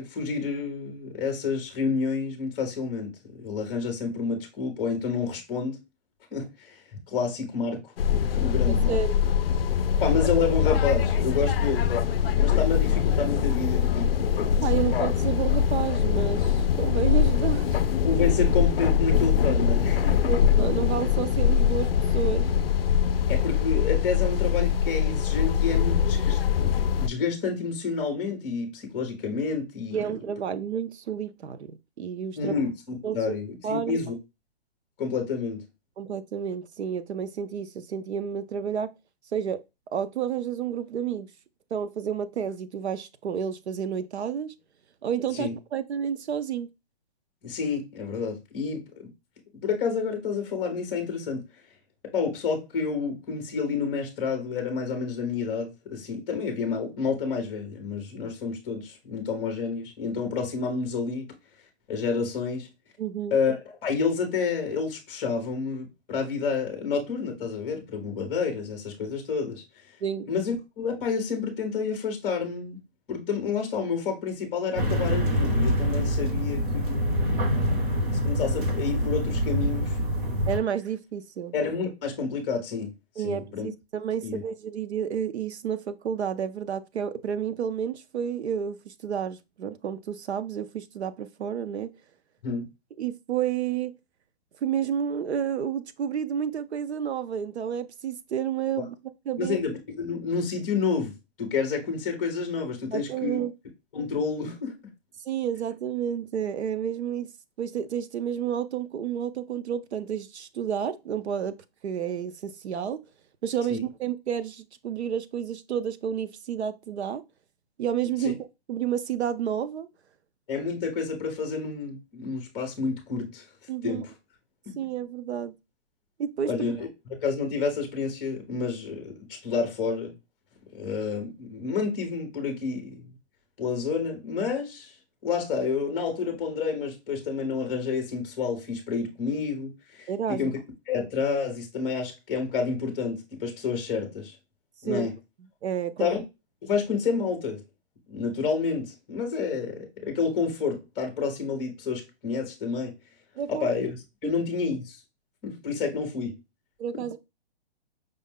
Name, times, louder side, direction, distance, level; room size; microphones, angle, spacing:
voice 1, 0.0-5.8 6.3-6.8 7.1-7.9 8.2-9.0 10.0-12.0 12.3-14.1 14.3-14.6 18.0-20.3 23.3-30.0 32.4-34.1 35.0-35.6 45.3-45.5 47.4-49.1 49.6-51.4 52.1-61.3 61.9-62.7 63.3-63.5 63.8-69.6 70.3-72.8 73.1-77.5 78.2-80.0 81.5-82.9 83.2-83.7 84.2-84.4 92.4-92.7 99.4-103.4 103.9-104.8 113.7-113.8 118.2-118.3 120.5-123.4 123.8-124.1 124.7-124.8 126.5-130.1 130.7-133.0 133.6-134.9 135.2-140.6 140.9-144.4 144.8-145.1 146.0-146.2 146.6-147.6 148.1-152.9 153.5-154.0 154.2-155.0 155.4-156.4 156.9-157.0, left 5 dB, 10° left, 0.8 m, -29 dB
sound 1, 8.0-27.1, left 8 dB, 65° left, 0.4 m, -23 dB
voice 2, 8.7-9.2 14.6-17.8 20.1-22.5 29.9-32.5 33.0-33.2 33.6-34.0 36.0-38.9 39.3-39.6 39.9-41.3 41.7-44.5 45.0-46.7 63.0-63.4 70.0-70.3 76.3-76.4 80.5-81.5 83.2-91.9 93.0-93.9 94.6-99.0 99.3-99.6 102.9-103.5 105.3-107.3 107.6-111.6 111.8-113.0 113.4-117.2 117.8-119.9 123.7-124.0 124.8-125.5 126.2-126.5 140.1-140.5 144.8-145.1 145.6-146.1 153.4-153.7 154.2-154.3 156.8-157.2, right 8 dB, 90° right, 0.7 m, -30 dB
sound 2, 74.8-80.6, equal, 50° right, 1.5 m, -25 dB
5.3 x 2.2 x 3.5 m
hypercardioid pair, 175°, 32 cm